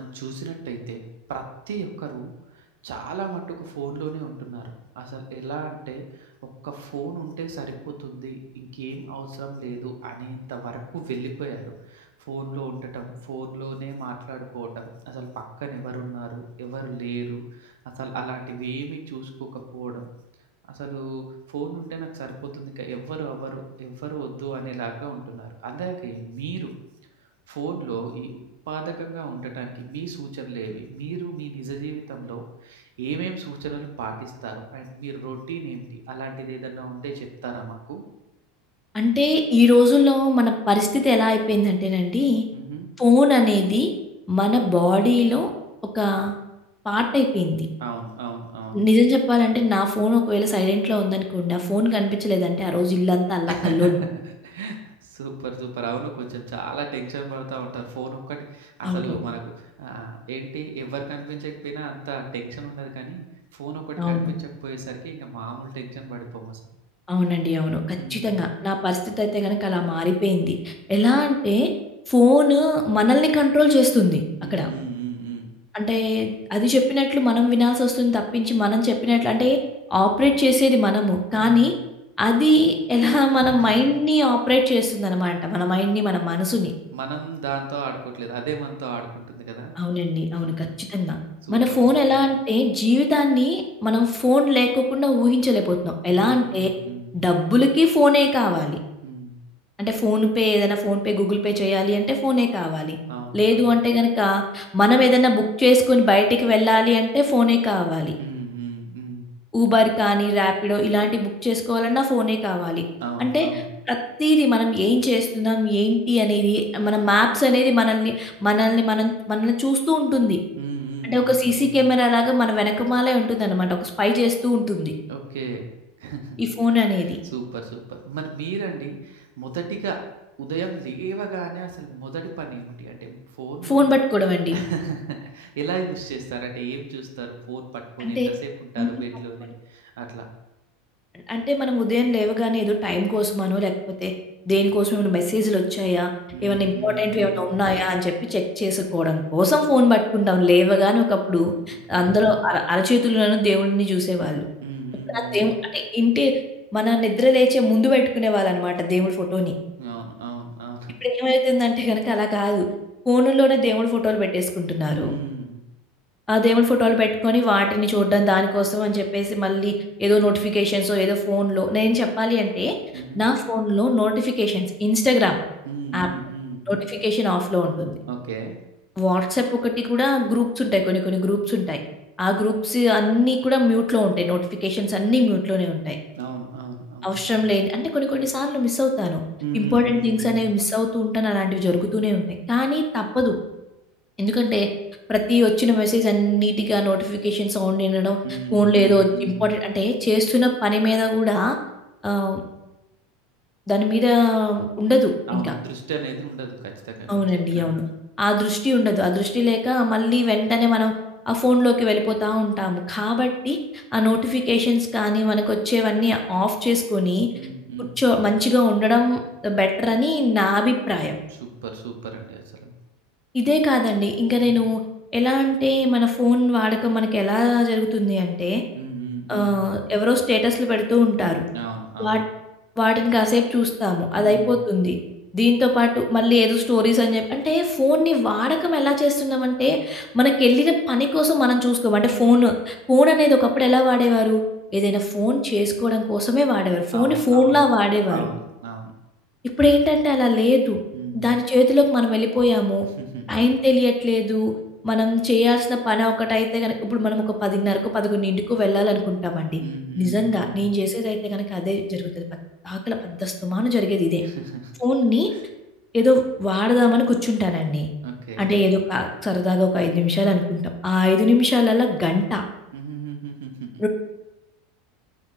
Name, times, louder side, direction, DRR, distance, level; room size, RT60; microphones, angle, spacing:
voice 1, 0.0-6.3 6.6-20.1 20.7-26.7 27.5-28.4 28.7-38.1 42.5-42.9 47.8-48.8 53.5-66.6 68.0-68.4 74.4-75.5 81.4-81.8 83.4-83.9 84.2-84.3 86.9-89.8 90.3-91.0 91.4-92.1 96.1-97.1 99.0-99.4 103.1-103.8 108.2-109.3 113.0-113.7 120.6-121.8 125.1-125.7 126.0-126.4 126.7-130.0 130.4-133.9 134.5-140.3 146.3-147.5 151.9-152.2 154.6-155.5 159.8-161.0 164.9-165.6 172.9-173.2 175.6-176.6 178.1-178.6 186.1-187.4 189.4-190.4 198.2-199.5 205.3-207.2 207.5-207.7 217.3-218.0 221.3-222.7 224.3-224.6 228.7-229.6 231.5-232.2 234.2-234.6 246.9-247.6 248.1-248.9 250.9-251.3 252.8-253.3 259.6-260.6 264.2-264.7 265.3-265.5 268.0-268.5 272.7-273.8, right 5 dB, 75° right, 6 dB, 0.3 m, -33 dB
voice 2, 38.9-42.4 43.0-43.9 44.3-45.5 45.8-46.3 46.9-47.7 48.7-54.0 58.8-59.2 64.0-64.3 67.1-71.7 72.1-74.2 74.5-74.7 75.7-79.6 79.9-81.7 82.2-86.7 89.8-91.2 91.5-96.7 97.1-98.8 99.8-103.0 103.3-108.2 109.5-112.9 113.2-113.5 113.9-120.4 121.1-124.9 126.4-127.2 133.7-134.6 138.0-138.3 138.8-138.9 141.3-144.1 144.5-146.1 146.4-154.4 155.1-156.4 156.7-159.6 161.0-162.7 163.1-165.1 166.3-172.8 173.2-175.4 175.9-176.1 176.7-178.0 179.0-181.8 182.2-186.0 187.0-189.2 189.5-193.4 194.2-194.7 195.1-198.2 198.5-201.6 202.0-202.4 203.7-205.5 207.1-207.8 208.2-211.0 211.3-217.3 218.0-221.2 223.3-224.8 225.1-228.6 229.3-231.5 232.0-232.2 232.8-235.0 235.3-244.4 244.7-248.3 249.4-250.8 251.1-252.9 253.3-254.5 254.8-259.6 260.0-262.2 262.6-264.2 264.8-265.3 265.9-267.9 268.4-272.4 273.8-273.9, left 2 dB, 15° left, 4 dB, 0.5 m, -20 dB
3.4 x 2.9 x 2.3 m, 0.93 s
hypercardioid pair, 90°, 0 cm